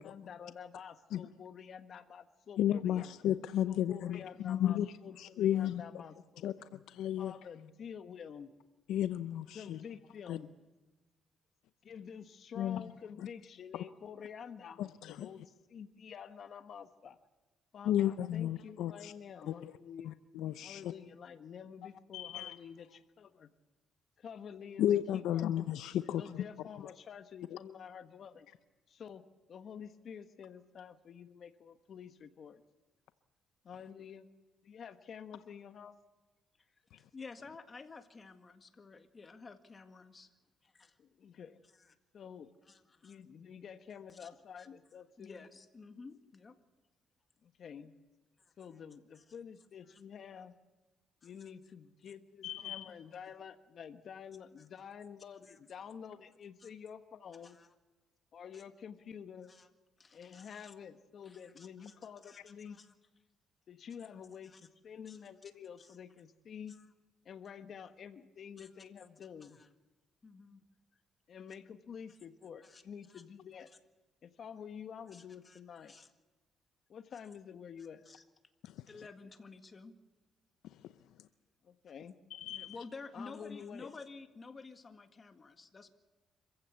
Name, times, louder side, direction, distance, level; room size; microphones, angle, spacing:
voice 1, 0.0-3.1 3.7-6.5 7.2-8.5 9.5-10.5 11.8-17.2 17.7-20.1 20.6-23.5 24.2-25.5 26.0-28.5 28.9-29.2 29.5-32.6 33.6-34.2 34.6-35.9 41.0-41.6 42.1-42.5 43.0-45.5 47.4-47.9 48.6-50.5 51.2-57.6 58.3-59.5 60.1-62.8 63.7-66.7 67.2-69.6 71.3-73.7 74.2-76.0 76.9-78.0 81.6-82.2 83.1-83.9, left 7 dB, 60° left, 1.3 m, -49 dB
voice 2, 2.6-5.8 6.4-7.3 8.9-9.8 10.3-10.4 12.6-12.9 13.2-13.3 14.8-15.3 17.9-19.1 19.5-19.7 20.0-20.9 22.1-22.6 24.8-26.4 27.5-27.6 52.4-52.9 78.6-78.7 82.4-82.8, left 11 dB, 85° left, 0.7 m, -33 dB
voice 3, 37.1-40.3 40.6-41.0 41.8-41.9 42.7-43.2 44.2-44.3 44.6-44.7 45.2-46.6 49.2-49.3 49.9-50.0 51.2-51.5 55.4-55.6 56.6-56.7 57.4-57.7 58.5-58.6 59.5-59.7 60.0-60.7 61.3-62.0 62.2-62.4 62.7-62.9 64.4-64.6 65.1-65.2 65.8-65.9 66.7-66.8 68.6-68.7 69.5-69.7 70.2-70.6 72.6-72.8 73.1-73.2 75.1-76.1 78.1-78.2 78.9-79.9 82.5-85.9, left 4 dB, 35° left, 1.9 m, -52 dB
26.0 x 15.5 x 8.3 m
cardioid pair, 90°, 0 cm